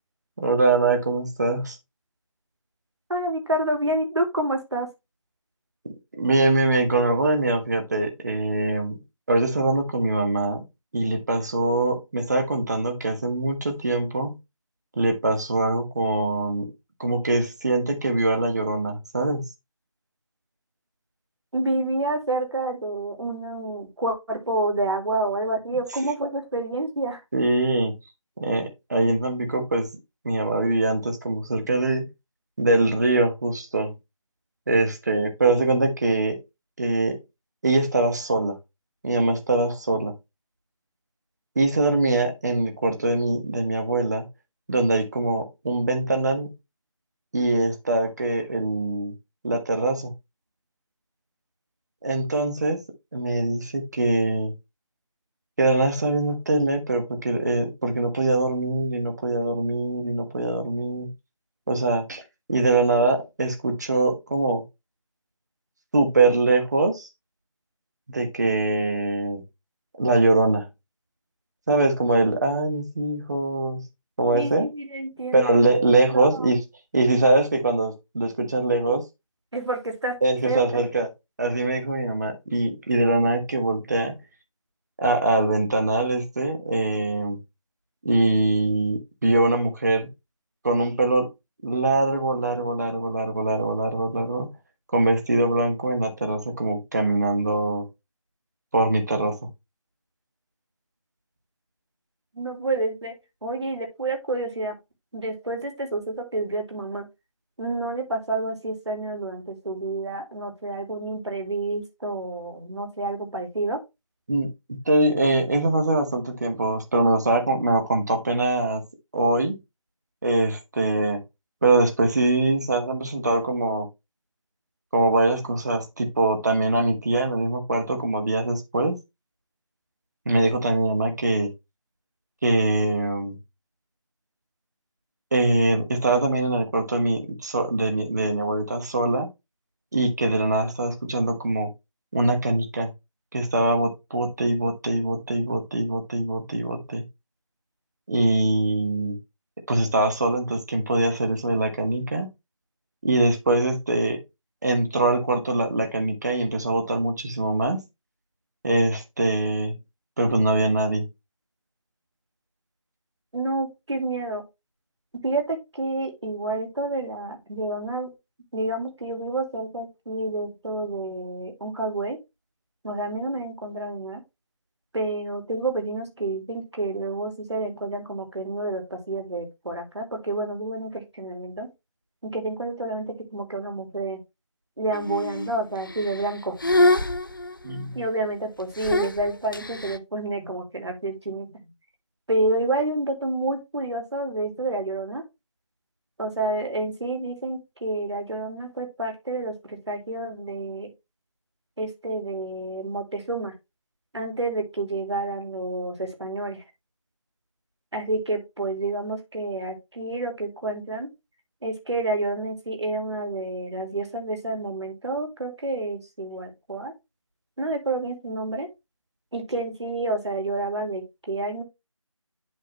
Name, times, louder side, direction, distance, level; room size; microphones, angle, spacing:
voice 1, 0.4-1.8 5.8-9.0 9.3-10.6 10.9-14.4 15.0-16.7 17.0-19.4 27.3-27.9 28.4-29.9 30.2-32.1 32.6-33.9 34.7-36.4 36.8-37.2 37.6-38.6 39.0-40.1 41.5-44.3 44.7-46.5 47.3-49.1 49.4-50.1 52.0-52.8 53.1-54.5 55.6-61.1 61.7-62.2 62.5-64.6 65.9-67.1 68.1-69.4 70.0-70.7 71.7-73.8 74.2-74.7 75.3-76.6 76.9-79.1 80.2-81.1 81.4-84.2 85.0-87.4 88.0-90.1 90.6-91.3 91.6-94.5 94.9-97.9 98.7-99.4 114.3-118.8 119.1-119.6 120.2-121.2 121.6-123.9 124.9-129.0 130.2-131.5 132.4-133.4 135.3-139.3 139.9-141.7 142.1-142.9 143.3-147.0 148.1-149.2 149.7-152.3 153.0-154.2 154.6-157.8 158.6-159.7 160.2-161.1 187.6-188.0, right 2 dB, 30° right, 1.4 m, -23 dB
voice 2, 3.1-4.9 21.5-27.2 74.3-75.5 76.1-76.5 79.5-80.2 80.4-80.6 102.3-103.1 103.4-104.8 105.1-107.1 107.6-113.8 163.3-164.4 165.2-168.1 168.5-172.2 172.8-174.2 174.9-181.7 182.2-184.2 184.8-186.6 187.9-191.5 192.3-195.2 196.2-200.9 201.8-203.5 204.1-206.6 207.9-211.1 211.6-216.9 217.6-218.7 219.3-221.6, right 2 dB, 55° right, 2.6 m, -29 dB
sound 1, 184.9-185.5 185.9-186.3 186.6-187.8 188.8-190.0, left 2 dB, 40° left, 0.5 m, -24 dB
10.5 x 3.8 x 3.2 m
figure-of-eight pair, 165°, 17 cm